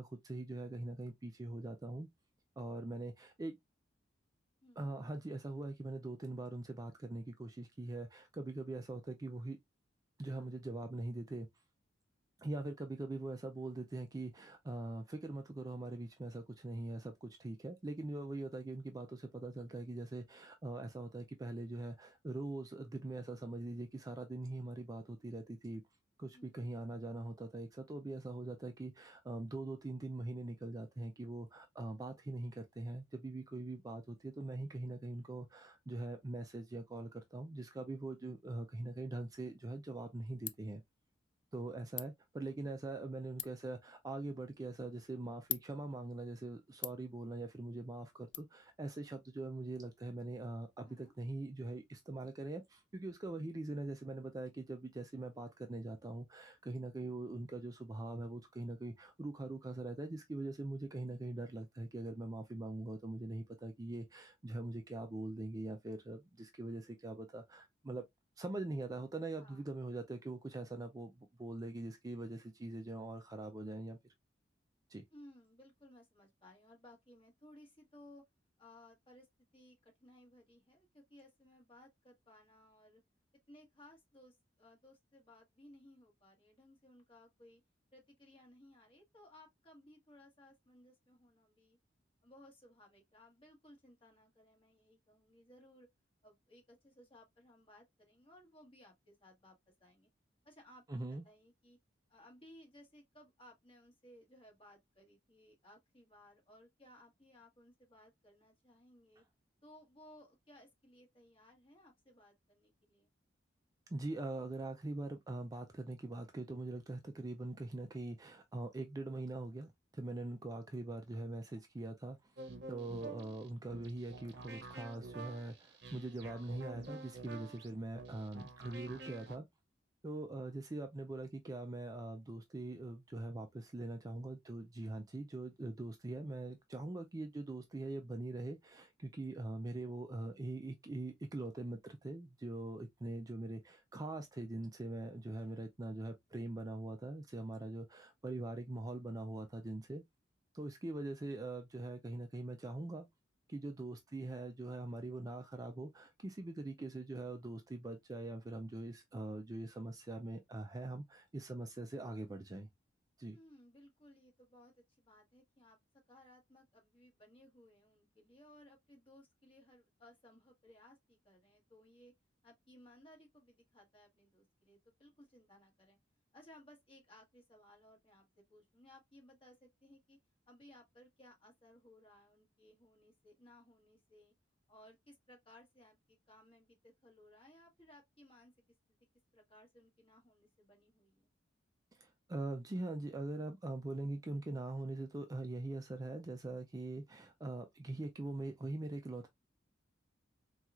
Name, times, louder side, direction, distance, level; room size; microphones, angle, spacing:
voice 1, 0.0-2.1 2.6-3.6 4.8-9.6 10.2-11.5 12.4-25.8 26.2-40.8 41.5-68.0 68.4-74.0 74.9-75.0 100.9-101.2 113.9-129.5 130.0-150.0 150.5-153.1 153.5-162.7 163.2-163.4 191.9-199.3, right 2 dB, 20° right, 0.4 m, -43 dB
voice 2, 4.6-4.9 10.3-10.5 26.3-26.7 50.8-51.1 69.4-69.7 75.1-78.3 78.6-79.3 79.5-83.0 83.5-87.6 87.9-91.8 92.2-95.9 96.2-100.1 100.4-101.8 102.1-109.2 109.6-113.1 121.5-121.6 145.4-145.6 163.3-165.8 166.1-172.1 172.4-176.0 176.3-180.2 180.5-184.3 184.7-188.5 188.9-189.0 189.3-191.3, left 1 dB, 30° left, 1.5 m, -61 dB
Ratchet pawl, 39.3-48.4, left 14 dB, 70° left, 0.4 m, -49 dB
sound 1, 122.4-129.4, right 3 dB, 60° right, 0.7 m, -49 dB
4.2 x 2.4 x 2.3 m
head